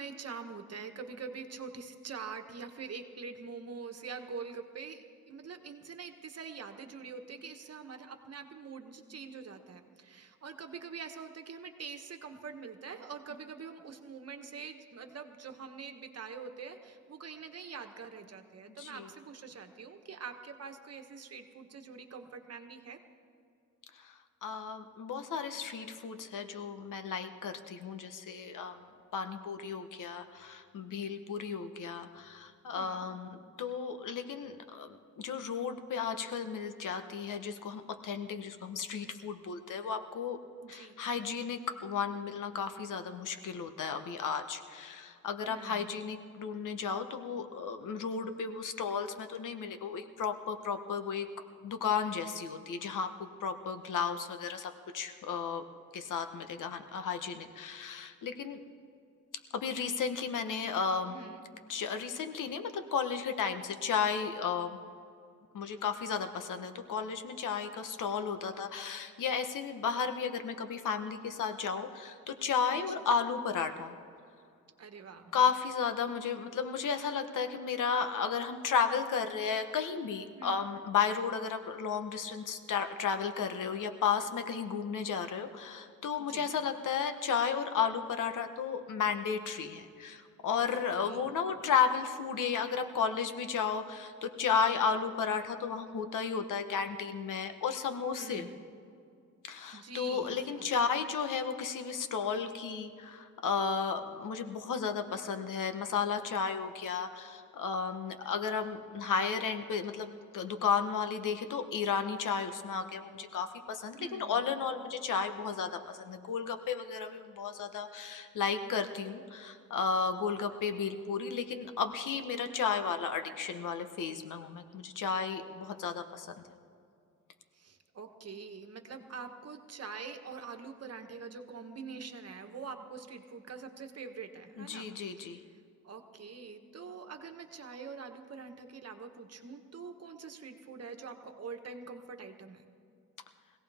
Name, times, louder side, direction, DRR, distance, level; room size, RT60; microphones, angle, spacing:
voice 1, 0.0-23.0 32.7-33.0 40.6-41.0 45.4-46.0 61.1-61.4 72.7-73.1 74.8-75.3 80.4-80.7 86.2-86.5 90.7-91.4 98.1-98.5 99.7-100.8 113.9-114.6 127.5-134.9 135.2-135.6 135.8-142.7, right 5 dB, 55° right, 6 dB, 1.3 m, -45 dB
voice 2, 18.8-19.1 23.9-28.7 29.1-40.4 40.7-51.3 51.6-55.6 55.9-58.6 59.5-61.2 61.7-64.8 65.5-74.0 75.3-98.5 99.4-126.3 134.6-135.4, left 6 dB, 85° left, 8 dB, 1.1 m, -33 dB
23.5 x 17.0 x 3.5 m, 2.4 s
cardioid pair, 85°, 31 cm